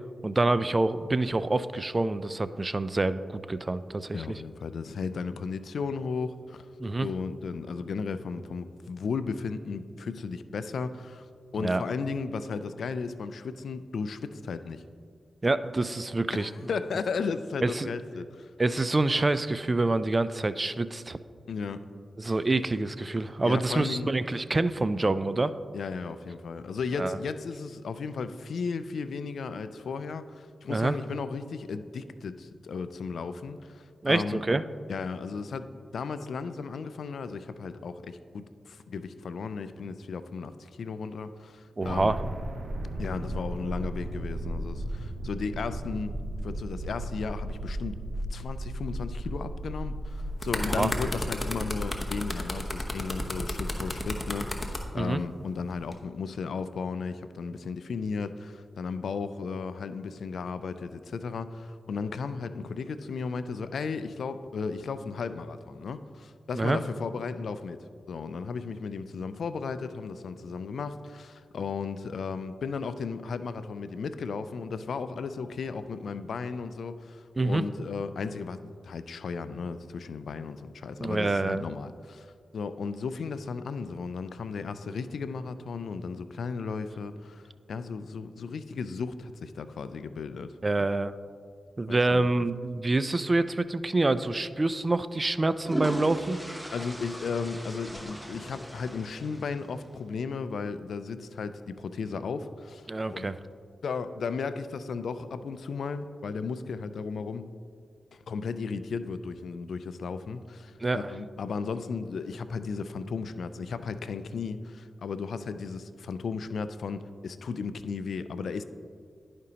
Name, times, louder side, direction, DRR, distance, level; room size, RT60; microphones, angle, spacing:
voice 1, 0.2-4.4 6.8-7.1 11.6-11.8 15.4-16.5 17.6-17.9 18.6-21.2 22.2-25.5 27.0-27.2 30.7-31.0 34.0-34.6 41.8-42.2 50.7-50.9 54.9-55.2 66.5-66.8 77.4-77.6 81.0-81.7 90.6-91.1 91.8-96.4 102.9-103.4 110.8-111.1, right 2 dB, 35° right, 14 dB, 0.3 m, -27 dB
voice 2, 4.1-6.6 7.0-11.3 11.5-14.8 16.3-18.5 21.5-21.9 22.2-22.3 23.4-24.1 25.7-34.4 34.9-42.2 43.0-48.0 48.3-90.6 91.9-92.3 96.7-103.3 103.8-107.5 108.1-118.6, left 5 dB, 75° left, 12 dB, 0.3 m, -35 dB
sound 1, 41.8-54.8, right 1 dB, 70° right, 0.7 m, -36 dB
sound 2, 50.1-54.8 55.7-55.9, left 1 dB, 20° left, 1.0 m, -33 dB
sound 3, 93.9-94.1 95.3-99.9, right 1 dB, 5° right, 0.8 m, -38 dB
10.5 x 5.1 x 2.8 m, 2.2 s
supercardioid pair, 45°, 0 cm